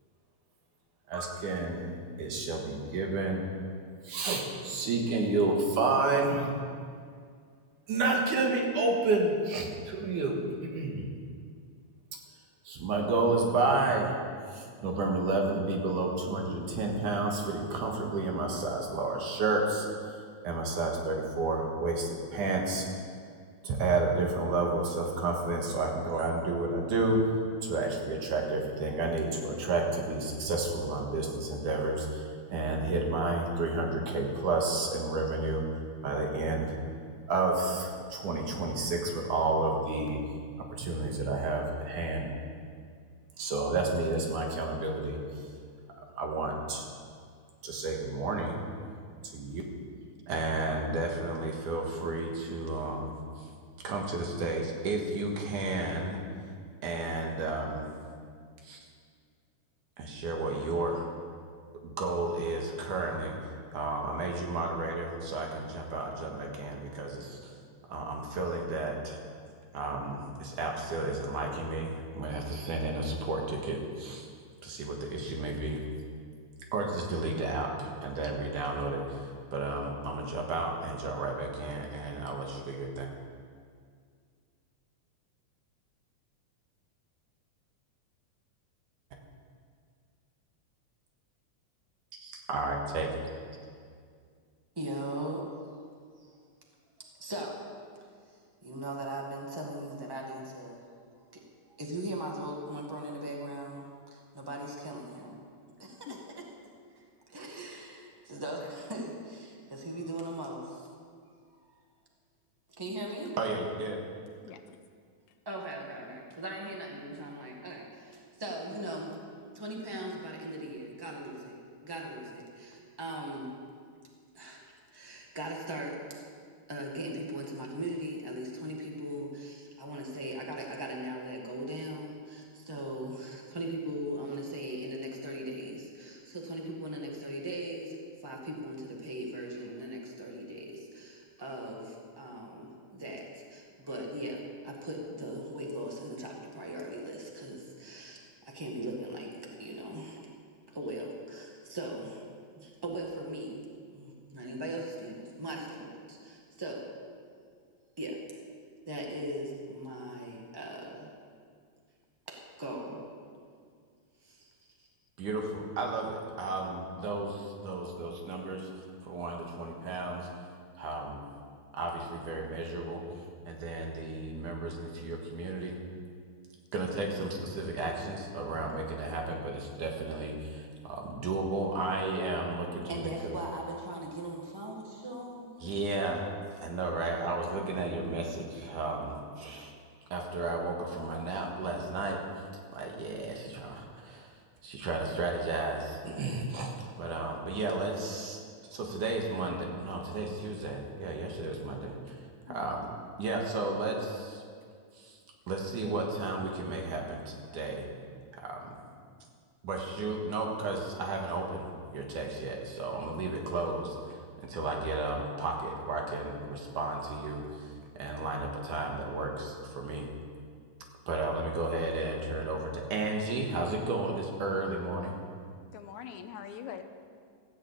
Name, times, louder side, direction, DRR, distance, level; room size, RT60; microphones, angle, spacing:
voice 1, 1.1-3.4 4.0-6.5 7.9-10.3 10.6-11.1 12.6-14.1 14.5-22.9 23.6-27.2 27.6-35.6 36.0-36.8 37.3-40.2 40.7-42.3 43.4-45.5 46.0-46.9 47.6-48.6 49.3-49.6 50.3-53.5 53.8-56.2 56.8-57.9 58.6-58.8 60.0-61.1 61.8-67.6 67.9-69.2 69.7-74.3 74.6-75.8 76.7-83.1 92.2-93.1 113.4-114.0 165.2-168.7 169.0-170.3 170.8-171.2 171.7-173.0 173.5-175.8 176.7-183.4 185.6-186.3 186.6-189.7 190.1-192.2 192.7-194.3 194.6-196.7 197.0-198.4 198.7-202.2 202.5-202.9 203.2-204.4 204.9-205.2 205.5-207.9 208.3-208.8 209.6-217.6 218.0-220.1 221.1-225.1, right 3 dB, 85° right, 1 dB, 3.1 m, -32 dB
voice 2, 94.7-95.4 96.2-96.3 97.0-97.6 98.6-100.8 101.2-101.4 101.7-105.4 105.8-106.4 106.9-107.0 107.3-110.9 111.6-111.7 112.8-113.3 115.4-119.2 119.5-121.6 121.8-123.5 124.3-124.6 124.9-126.0 126.7-150.3 150.7-152.2 152.5-153.6 153.9-156.8 158.0-158.2 158.9-161.1 162.3-163.0 164.2-164.5 182.9-186.2, right 1 dB, 15° right, 0 dB, 0.9 m, -39 dB
voice 3, 114.5-114.8 167.9-168.0 202.5-202.6 224.7-224.8 225.7-226.8, left 9 dB, 80° left, 8 dB, 2.0 m, -44 dB
15.0 x 7.5 x 8.2 m, 2.1 s
omnidirectional pair, 3.5 m